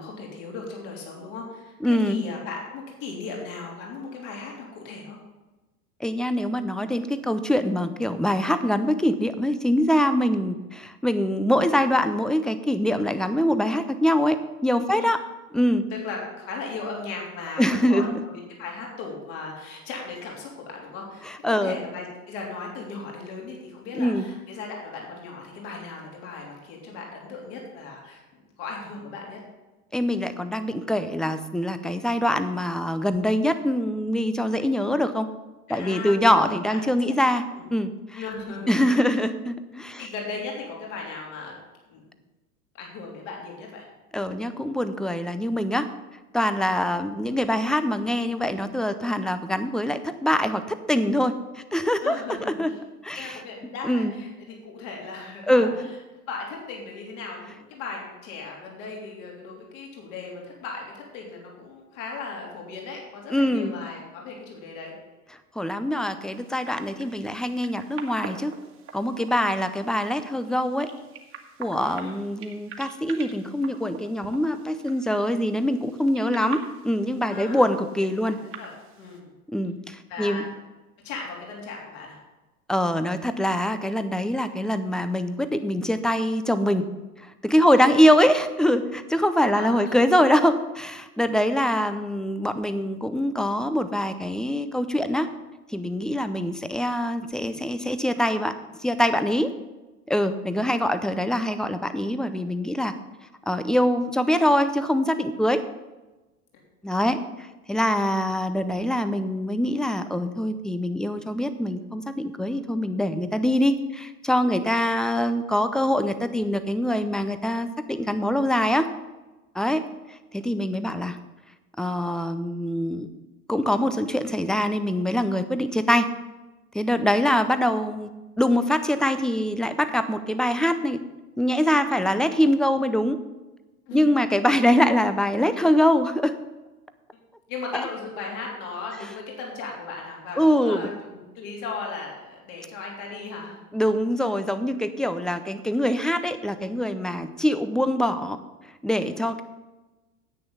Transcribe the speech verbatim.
Không thể thiếu được trong đời sống, đúng không? Thế thì, Ừm. à, bạn có một cái kỷ niệm nào gắn với một cái bài hát nào cụ thể không? Ê nha, nếu mà nói đến cái câu chuyện mà, kiểu, bài hát gắn với kỷ niệm ấy, chính ra mình mình mỗi giai đoạn, mỗi cái kỷ niệm lại gắn với một bài hát khác nhau ấy, nhiều phết á. Ừm. Tức là khá là yêu âm nhạc và cũng có những cái bài hát tủ mà chạm đến cảm xúc của bạn, đúng không? Thế cụ thể Ờ. là bài gì? Bây giờ nói từ nhỏ đến lớn đi, thì không biết là Ừm. cái giai đoạn mà bạn còn nhỏ thì cái bài nào là cái bài mà khiến cho bạn ấn tượng nhất và có ảnh hưởng với bạn nhất? Ê, mình lại còn đang định kể là s là cái giai đoạn mà gần đây nhất, ưm, đi cho dễ nhớ được không? Tại vì từ À, nhỏ thì đang chưa nghĩ ra. ừm. Ừm. Thế thì gần đây nhất thì có cái bài nào mà, ừm, ảnh hưởng đến bạn nhiều nhất vậy? Ờ, nhá, cũng buồn cười là như mình á, toàn là những cái bài hát mà nghe như vậy nó thừa toàn là gắn với lại thất bại hoặc thất tình thôi. Nghe có vẻ bi đát đấy. Ừm. Thế thì cụ thể là là Ừ. thất bại, thất tình là như thế nào? Những cái bài của trẻ gần đây thì, ờ, đối với cái chủ đề mà thất bại với thất tình là nó cũng khá là phổ biến đấy, có rất là nhiều Ừm. bài nói về cái chủ đề đấy. Khổ lắm, nhưng mà cái đ giai đoạn đấy thì mình lại hay nghe nhạc nước ngoài chứ. Có một cái bài là cái bài "Let Her Go" ấy, của, ừm, ca sĩ gì mình không nh của cái nhóm, a, Passenger hay gì đấy, mình cũng không nhớ lắm. Ừm, nhưng bài đấy À, buồn cực kỳ luôn. rất là ừm, Ừm, thì và nó chạm vào cái tâm trạng của bạn à? Ờ, nói thật là á, cái lần đấy là cái lần mà mình quyết định mình chia tay chồng mình, từ cái hồi đang yêu ấy, ừ, chứ không phải là là hồi cưới rồi đâu. Đợt đấy là, ừm, bọn mình cũng có một vài cái câu chuyện á, thì mình nghĩ là mình sẽ, a, sẽ sẽ sẽ chia tay bạn chia tay bạn ấy. Ừ, mình cứ hay gọi thời đấy là hay gọi là bạn ấy bởi vì mình nghĩ là, ờ, yêu cho biết thôi chứ không xác định cưới. Đấy, thế là đợt đấy là mình mới nghĩ là, ờ, thôi thì mình yêu cho biết, mình không xác định cưới thì thôi mình để người ta đi đi, cho người ta có cơ hội người ta tìm được cái người mà người ta xác định gắn bó lâu dài á. Đấy, thế thì mình mới bảo là, ờm, cũng có một sự chuyện xảy ra nên mình mới là người quyết định chia tay. Thế đợt đấy là bắt đầu đùng một phát chia tay thì lại bắt gặp một cái bài hát này, nhẽ ra phải là "Let Him Go" mới đúng, nhưng mà cái bài đấy lại là bài "Let Her Go." Ừm, nhưng mà cái nội dung bài hát nó đúng với cái tâm trạng của bạn à? Và cũng, Ừ. ờ, trùng cái lý do là, ờ, để cho anh ta đi hả? Đúng rồi, giống như cái kiểu là cái cái người hát ấy là cái người mà chịu buông bỏ để cho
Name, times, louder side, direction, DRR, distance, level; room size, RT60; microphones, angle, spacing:
voice 1, 0.0-5.2 14.9-15.2 15.9-28.2 28.6-29.4 35.7-36.8 37.1-37.2 37.5-37.6 38.1-39.2 40.0-41.6 41.9-42.1 42.7-43.9 52.0-52.8 53.1-56.0 56.3-64.9 71.7-72.1 77.3-77.7 78.2-79.3 80.1-80.5 81.0-82.2 87.7-87.8 89.5-89.9 91.2-91.3 133.9-134.1 137.5-143.6, left 4 dB, 55° left, -1 dB, 3.4 m, -37 dB
voice 2, 1.8-2.2 6.0-15.2 15.5-15.8 17.6-18.1 21.4-21.7 24.0-24.2 29.9-35.3 35.7-37.4 37.7-38.2 38.7-40.1 44.1-45.9 46.3-52.2 52.5-52.7 53.0-53.4 53.8-54.1 55.5-55.7 63.3-63.7 65.6-68.5 68.9-70.9 71.6-76.6 76.8-78.4 79.5-80.4 82.7-86.9 87.4-95.3 95.7-98.5 98.8-99.5 100.1-102.9 103.5-105.6 106.8-107.2 107.7-118.9 119.5-119.8 120.3-121.2 121.8-123.1 123.5-126.1 126.7-128.1 128.4-131.0 131.4-133.2 133.9-136.4 137.7-137.8 140.4-140.9 143.7-148.4 148.8-149.4, equal, ahead, 10 dB, 0.5 m, -24 dB
sound 1, 66.3-79.2, right 6 dB, 30° right, 1.6 m, -45 dB
10.0 x 8.7 x 5.6 m, 1.1 s
figure-of-eight pair, 90°, 44 cm